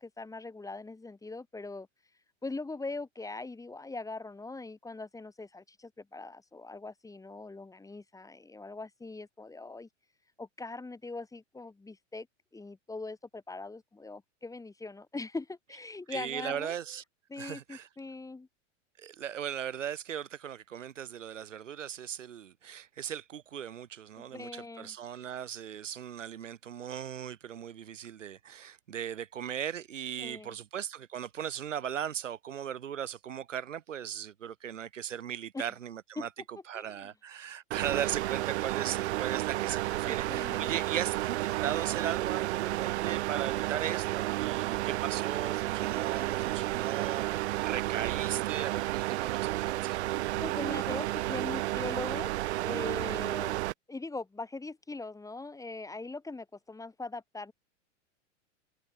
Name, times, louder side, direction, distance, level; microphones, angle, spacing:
voice 1, 0.0-1.9 2.4-9.9 10.4-12.3 12.5-16.7 17.3-18.5 24.2-24.9 30.2-30.6 35.5-35.6 36.2-36.3 36.7-37.1 40.0-40.8 50.3-52.3 52.6-53.6 53.9-57.5, left 3 dB, 10° left, 5.0 m, -41 dB
voice 2, 16.1-17.0 17.4-17.9 19.0-50.0, right 9 dB, 85° right, 5.5 m, -38 dB
sound 1, 37.7-53.7, right 17 dB, 65° right, 2.3 m, -32 dB
hypercardioid pair, 110°, 37 cm